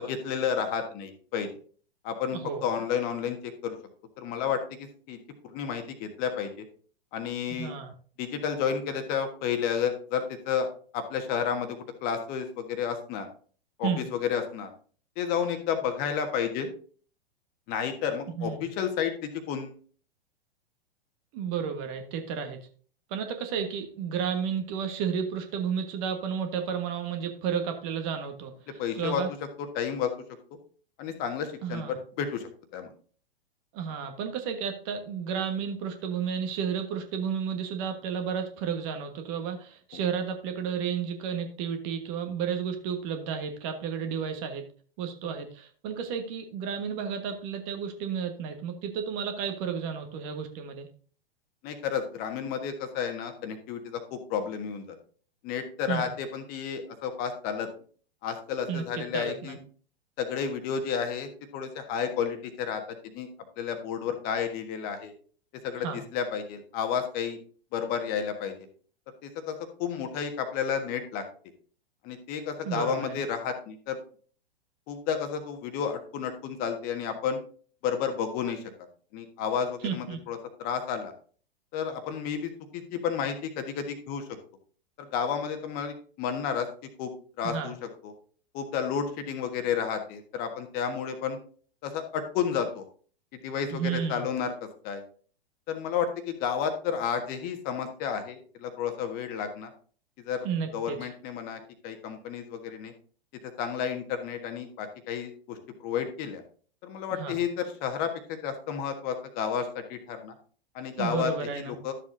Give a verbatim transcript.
घेतलेलं राहत नाही पहिले. आपण हो. फक्त ऑनलाईन, ऑनलाईन चेक करू शकतो. तर मला वाटते की याची पूर्ण माहिती घेतल्या पाहिजे आणि हां. डिजिटल जॉइन करायच्या पहिले अगर जर तिथं आपल्या शहरामध्ये कुठे क्लासेस वगैरे असणार, हं. ऑफिस वगैरे असणार, ते जाऊन एकदा बघायला पाहिजे. नाहीतर मग हं. ऑफिशियल साईट त्याची कोण बरोबर आहे. ते तर आहेच. पण आता कसं आहे, की ग्रामीण किंवा शहरी पृष्ठभूमीत सुद्धा आपण मोठ्या प्रमाणावर म्हणजे फरक आपल्याला जाणवतो, आपले की पैसे बाबा वाचू शकतो, टाईम वाचू शकतो आणि चांगलं शिक्षण हां. पण भेटू शकतो त्यामध्ये. हां, पण कसं आहे, की आता ग्रामीण पृष्ठभूमी आणि शहरी पृष्ठभूमीमध्ये सुद्धा आपल्याला बराच फरक जाणवतो, की बाबा शहरात आपल्याकडं रेंज कनेक्टिव्हिटी किंवा बऱ्याच गोष्टी उपलब्ध आहेत, की आपल्याकडे डिव्हाइस आहेत, वस्तू आहेत. पण कसं आहे, की ग्रामीण भागात आपल्याला त्या गोष्टी मिळत नाहीत. मग तिथं तुम्हाला काय फरक जाणवतो ह्या गोष्टीमध्ये? नाही खरंच ग्रामीणमध्ये कसं आहे ना, कनेक्टिव्हिटीचा खूप प्रॉब्लेम येऊन जातो. नेट तर हं. राहते पण ती असं फास्ट चालत नाही. आजकाल असं नक्कीच झालेलं आहे चालत की नाही. सगळे व्हिडिओ जे आहे ते थोडेसे हाय क्वालिटीचे राहतात, ज्यांनी आपल्याला बोर्डवर काय लिहिलेलं आहे ते सगळं हां. दिसल्या पाहिजे, आवाज काही बरोबर यायला पाहिजे. तर त्याचं कसं खूप मोठं एक आपल्याला नेट लागते आणि ते कसं बरोबर आहे. गावामध्ये राहत नाही. तर खूपदा कसा तो व्हिडिओ अटकून अटकून चालते आणि आपण बरोबर बघू नाही शकत आणि आवाज वगैरे हं, मध्ये हं. थोडासा त्रास आला तर आपण मे बी चुकीची पण माहिती कधी कधी घेऊ शकतो. तर गावामध्ये तर मला म्हणणारच की खूप त्रास होऊ हां. शकतो. खूपदा लोड शेडिंग वगैरे राहते तर आपण त्यामुळे पण कसं अटकून जातो की डिव्हाइस वगैरे हं. चालवणार कसं काय. तर मला वाटतं की गावात तर आजही समस्या आहे, त्याला थोडासा वेळ लागणार की जर नक्कीच. गव्हर्नमेंटने म्हणा की काही कंपनीज वगैरेने तिथे चांगला इंटरनेट आणि बाकी काही गोष्टी प्रोव्हाइड केल्या, तर मला वाटते हां. हे तर शहरापेक्षा जास्त महत्वाचं गावासाठी ठरणार आणि बरोबर आहे गावातही ना. लोक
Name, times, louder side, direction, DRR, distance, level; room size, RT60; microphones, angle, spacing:
voice 1, 0.0-1.5 2.0-3.8 4.2-5.2 5.4-6.5 7.1-7.7 8.2-10.7 10.9-13.3 13.8-14.7 15.2-16.7 17.7-19.7 28.8-29.2 29.7-30.1 31.0-32.9 51.6-55.0 55.4-57.7 58.2-59.6 60.2-62.8 63.1-63.3 63.6-65.1 65.6-67.4 67.7-68.5 69.2-69.5 69.8-71.2 72.0-74.0 74.9-77.4 77.8-78.6 79.1-81.1 81.7-84.2 85.0-86.7 87.0-87.1 87.4-87.7 88.0-88.1 88.5-91.4 91.8-92.8 93.4-94.5 94.8-95.0 95.7-99.7 100.2-100.5 100.7-102.9 103.6-105.6 105.8-106.4 106.8-110.3 110.7-111.9, left 7 dB, 30° left, 7 dB, 1.4 m, -31 dB
voice 2, 2.3-2.6 7.5-7.9 13.8-14.0 18.4-18.7 21.3-22.6 23.1-28.5 29.0-29.3 31.6-31.9 33.7-44.6 45.0-50.9 55.9-56.1 58.7-59.6 65.8-66.0 72.6-73.2 79.8-80.2 87.4-87.7 93.7-94.3 100.4-101.1 107.1-107.4 111.0-111.7, right 7 dB, 35° right, 6 dB, 1.4 m, -32 dB
12.5 x 7.4 x 2.6 m, 0.42 s
figure-of-eight pair, 105°, 29 cm